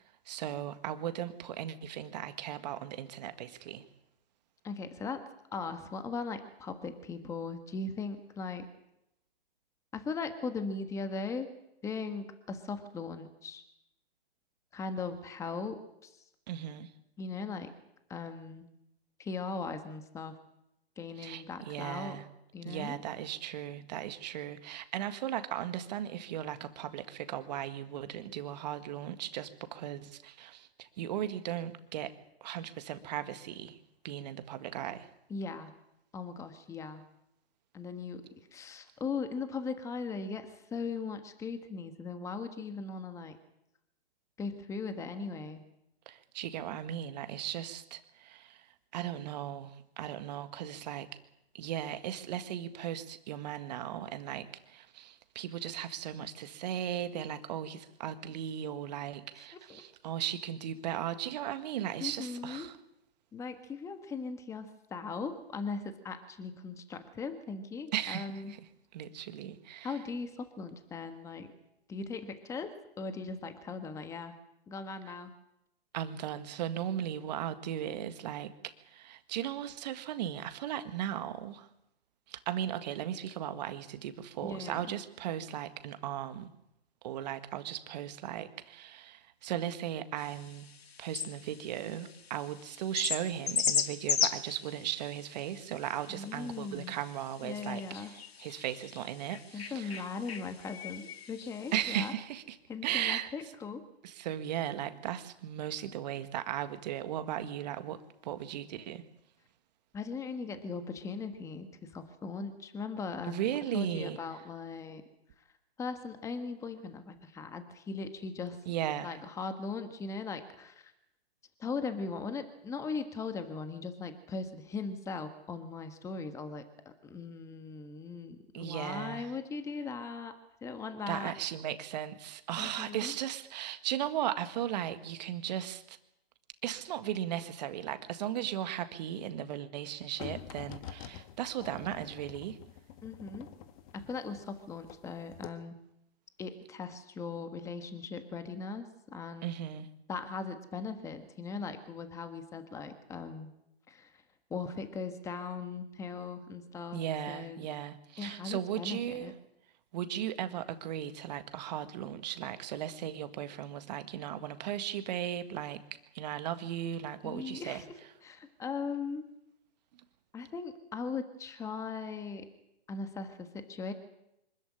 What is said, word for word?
So I wouldn't put anything that I care about on the internet, basically. Okay, so that's us. What about like public people? Do you think like I feel like for the media though, doing a soft launch kind of helps, hmm you know, like um P R wise and stuff, gaining that clout, Yeah. you know? Yeah, that is true. That is true. And I feel like I understand if you're like a public figure why you wouldn't do a hard launch just because you already don't get one hundred percent privacy being in the public eye. Yeah. Oh my gosh, yeah. And then you, oh, in the public eye though, you get so much scrutiny. So then why would you even want to like go through with it anyway? Do you get what I mean? Like it's just I don't know. I don't know. Cause it's like, yeah, it's let's say you post your man now and like people just have so much to say. They're like, oh, he's ugly or like, oh, she can do better. Do you get what I mean? Like it's just ugh. Mm-hmm. Like keep your opinion to yourself unless it's actually constructive. Thank you. Um, Literally. how do you soft launch then? Like, do you take pictures or do you just like tell them like, yeah, go on now? I'm done. So normally what I'll do is like, do you know what's so funny? I feel like now, I mean, okay, let me speak about what I used to do before. So I'll Yeah. just post like an arm or like I'll just post like so let's say I'm posting a video, I would still show him in the video, but I just wouldn't show his face. So like I'll just angle the Mm. camera where Yeah, it's yeah, like yeah. his face is not in it. There's a man in my presence. Okay, yeah. Hinting at it, cool. So yeah, like that's mostly the ways that I would do it. What about you? Like what what would you do? I didn't really get the opportunity to soft launch. Remember, um, I told you Really? about my first and only boyfriend I've ever had. He literally just Yeah. like hard launch, you know, like told everyone. When it not really told everyone, he just like posted himself on my stories. I was like, mm, why Yeah. would you do that? I didn't want That that. actually makes sense. Oh, Mm-hmm. it's just, do you know what? I feel like you can just, it's not really necessary. Like, as long as you're happy in the relationship, then that's all that matters, really. Mm-hmm. I feel like with soft launch though, um, it tests your relationship readiness and hmm that has its benefits, you know, like with how we said like um what if it goes downhill and stuff. So Yeah, yeah. it has So its would you benefits. would you ever agree to like a hard launch? Like, so let's say your boyfriend was like, you know, I want to post you, babe. Like, you know, I love you. Like, what would you say? um I think I would try and assess the situation.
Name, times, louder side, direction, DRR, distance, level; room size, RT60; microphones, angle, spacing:
voice 1, 0.2-3.8 16.5-16.9 21.2-22.2 22.6-32.1 32.4-33.8 34.0-35.1 46.0-51.1 51.5-62.8 67.9-68.6 68.9-70.0 75.9-81.7 82.3-86.5 87.0-90.7 91.0-100.1 101.7-102.6 102.8-103.3 104.0-109.0 113.3-114.2 118.6-119.2 128.5-129.3 131.1-136.0 136.6-142.6 149.4-149.9 156.9-159.3 159.9-165.8 166.1-167.8, right 11 dB, 40° right, 11 dB, 1.8 m, -37 dB
voice 2, 4.6-5.2 5.5-8.7 9.9-11.5 11.8-13.6 14.7-16.2 17.2-17.7 18.1-18.7 19.2-20.4 21.0-22.2 22.5-23.0 35.3-35.7 36.1-37.0 37.7-38.2 38.5-43.4 44.4-45.6 59.7-59.8 62.0-62.7 63.3-68.6 69.8-71.5 71.9-74.3 74.7-75.3 84.4-84.8 96.1-96.9 97.4-98.2 99.5-102.1 102.7-103.8 109.9-115.0 115.8-118.6 119.0-120.9 121.6-130.3 130.6-131.3 132.6-133.2 143.0-143.5 143.9-145.7 146.4-149.5 150.1-153.5 153.9-154.2 154.5-157.0 157.3-157.7 158.2-159.3 167.2-167.9 168.2-169.2 170.3-172.5 172.9-173.9, left 4 dB, 10° left, 9 dB, 1.5 m, -39 dB
sound 1, 90.2-102.1, left 7 dB, 70° left, 2.0 m, -37 dB
sound 2, 140.2-145.0 145.3-145.5, left 11 dB, 35° left, 1.6 m, -46 dB
25.0 x 14.0 x 9.9 m, 0.84 s
hypercardioid pair, 140°, 32 cm